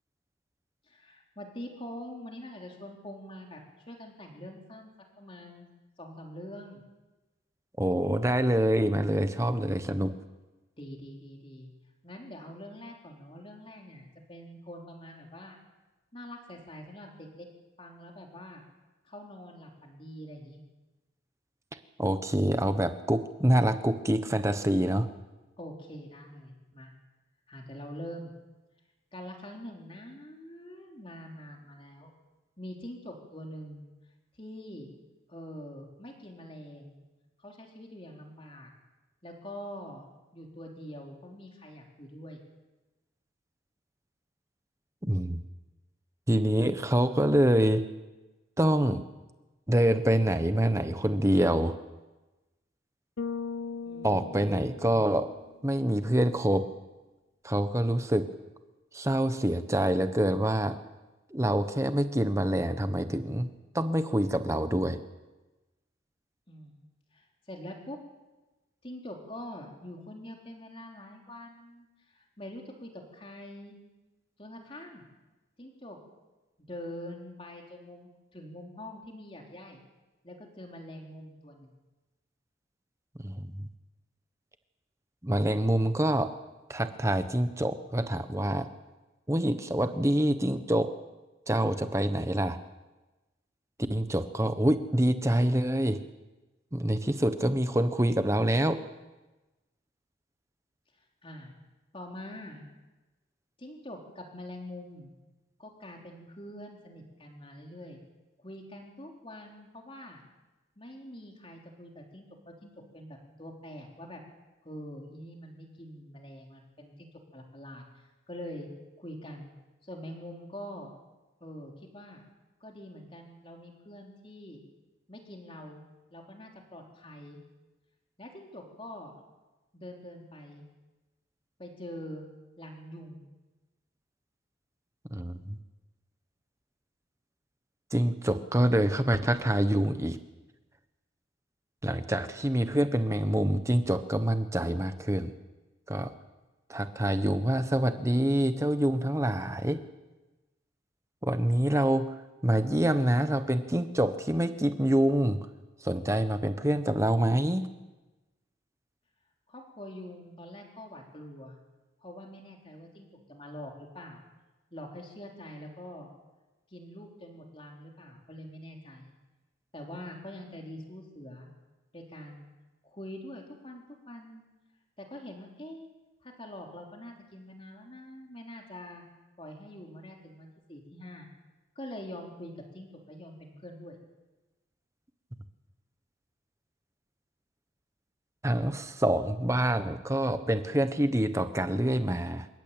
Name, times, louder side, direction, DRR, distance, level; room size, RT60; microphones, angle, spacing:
voice 1, 0.9-3.6 3.9-5.7 6.0-6.8 10.8-11.7 12.0-15.6 16.1-17.5 17.8-18.6 19.0-20.6 25.6-26.9 27.5-28.3 29.1-32.1 32.6-33.9 34.4-34.9 35.3-37.0 37.4-38.7 39.2-40.1 40.3-42.4 53.8-54.6 66.5-66.8 67.1-68.0 68.8-73.8 74.4-75.1 75.6-76.0 76.6-79.8 80.2-81.7 101.2-101.5 101.9-102.6 103.6-105.2 105.6-108.0 108.4-110.2 110.8-114.2 114.6-118.7 119.0-119.5 119.8-120.9 121.4-122.2 122.6-124.6 125.1-125.8 126.1-127.4 128.2-129.1 129.7-130.7 131.6-132.3 132.6-133.3 159.5-161.6 162.0-164.3 164.7-166.1 166.7-169.2 169.7-171.5 171.9-172.4 172.8-174.4 175.0-175.9 176.2-179.0 179.4-181.3 181.8-184.0, left 1 dB, 25° left, 1 dB, 3.8 m, -45 dB
voice 2, 7.8-10.2 22.0-25.1 45.0-45.4 46.3-47.9 48.6-49.0 49.7-51.8 54.0-55.3 55.6-56.7 57.4-58.3 58.9-60.8 61.3-63.5 63.7-65.0 83.2-83.7 85.2-86.3 86.7-88.7 89.3-90.9 91.5-92.6 93.9-96.0 96.7-98.8 135.1-135.6 137.9-140.2 141.8-145.3 145.9-146.1 146.7-149.8 151.2-152.1 152.4-155.5 155.8-157.7 188.4-192.5, right 1 dB, 15° right, 10 dB, 1.2 m, -26 dB
Bass guitar, 53.2-55.5, left 5 dB, 85° left, 0.7 m, -38 dB
27.5 x 15.0 x 9.0 m, 1.1 s
head